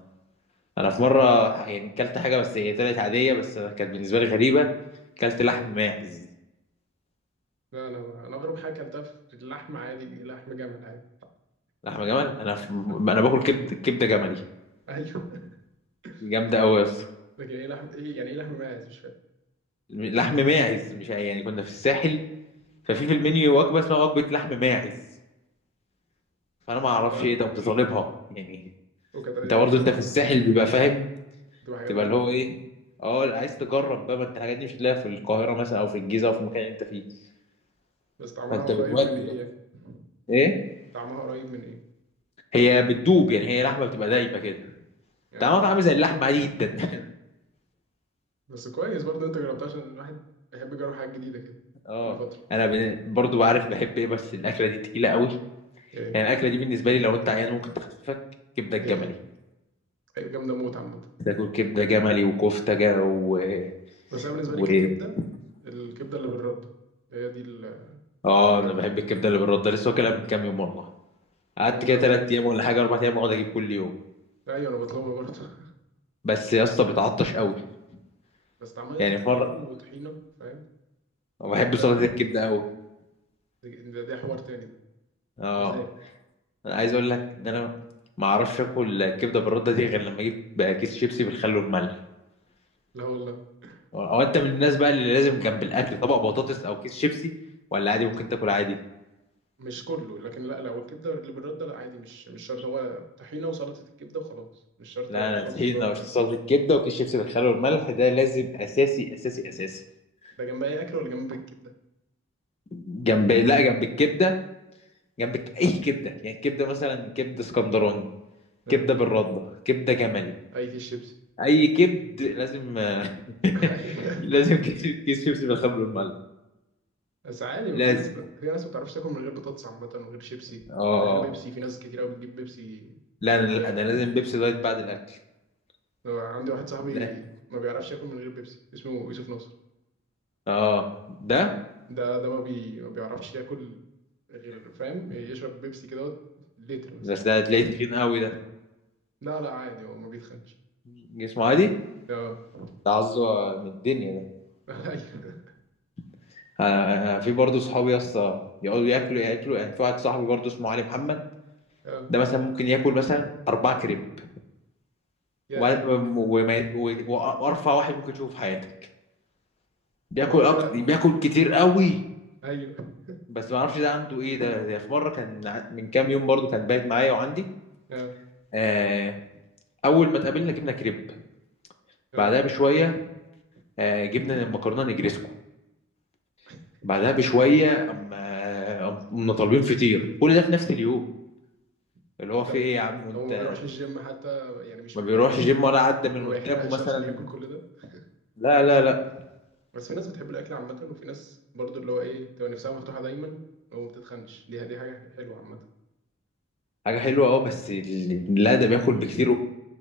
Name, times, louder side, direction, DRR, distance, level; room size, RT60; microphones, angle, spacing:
voice 1, 0.8-4.7 5.2-6.3 11.8-14.4 16.2-17.1 19.9-22.2 22.9-24.9 26.7-28.0 28.3-28.6 29.5-31.1 31.9-32.5 33.0-37.0 38.5-39.3 40.3-40.5 42.5-44.6 45.4-47.1 51.9-52.2 52.5-55.3 56.1-57.7 58.1-58.2 58.6-59.1 61.3-63.7 64.5-64.9 68.2-70.8 71.6-73.9 76.2-77.5 79.0-79.5 81.4-82.6 85.4-85.7 86.6-87.7 88.2-91.9 93.9-97.3 97.7-98.8 105.1-109.8 112.7-114.3 115.2-118.1 118.7-120.3 121.4-123.1 123.4-123.5 124.2-126.1 127.7-128.0 130.7-131.2 133.2-135.0 140.5-140.8 141.2-141.5 147.0-148.3 150.9-151.7 152.9-154.2 156.6-161.2 162.1-164.3 165.6-168.6 170.1-172.0 173.3-177.4 178.5-179.1 179.8-180.9 182.2-182.9 183.8-185.2 186.8-191.0 192.2-193.6 194.9-197.2 198.4-198.9 206.9-209.3, left 2 dB, 30° left, 6 dB, 0.4 m, -23 dB
voice 2, 7.7-11.0 12.9-13.0 14.9-15.5 16.0-16.3 17.4-19.1 27.1-27.3 29.1-30.0 31.6-32.2 38.2-39.5 39.8-40.0 40.9-41.8 45.3-45.5 48.5-50.2 50.5-51.5 52.0-52.3 55.9-56.2 58.8-59.1 60.1-61.0 64.1-65.1 65.6-66.6 67.1-68.0 68.5-68.8 71.6-72.1 74.5-75.7 78.6-80.6 81.7-82.0 83.6-84.7 85.6-85.9 92.9-93.8 99.6-104.5 104.8-106.2 110.4-111.7 118.7-119.1 120.5-121.1 123.5-124.4 127.2-130.6 131.0-132.9 133.3-133.7 136.0-139.5 141.9-143.8 144.3-146.1 146.6-147.1 149.2-150.4 152.1-152.7 154.7-155.3 161.8-162.1 165.5-165.8 170.2-170.7 172.4-173.2 177.9-178.1 182.1-182.3 186.5-186.6 192.5-192.6 193.1-195.3 196.2-198.0 199.7-203.4 203.7-205.6, right 3 dB, 60° right, 5 dB, 0.6 m, -34 dB
6.4 x 2.4 x 3.0 m, 0.92 s
head